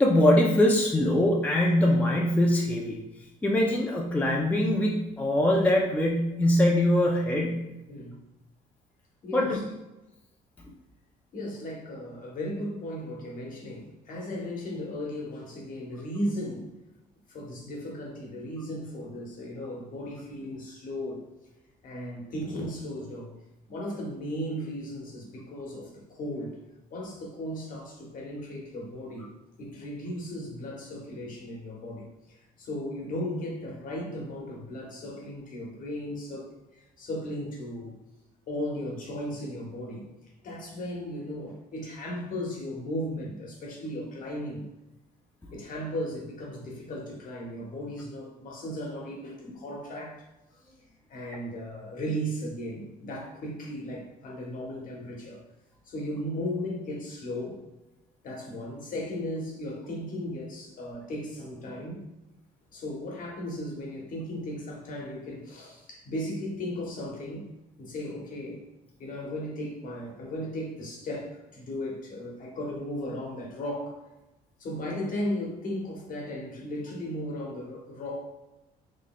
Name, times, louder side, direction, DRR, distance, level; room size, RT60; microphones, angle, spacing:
voice 1, 0.0-3.0 3.4-7.6 9.3-9.6, left 1 dB, 10° left, -2 dB, 0.5 m, -23 dB
voice 2, 9.2-9.6 11.3-16.7 17.3-21.3 21.8-23.3 23.7-26.6 26.9-29.3 29.6-37.9 38.5-40.1 40.4-44.6 45.5-50.2 51.1-55.4 55.8-57.6 58.2-62.0 62.7-67.4 67.8-68.6 69.0-74.0 74.6-78.3, equal, 55° left, -1 dB, 1.1 m, -36 dB
3.9 x 3.1 x 2.3 m, 1.0 s
cardioid pair, 110°, 17 cm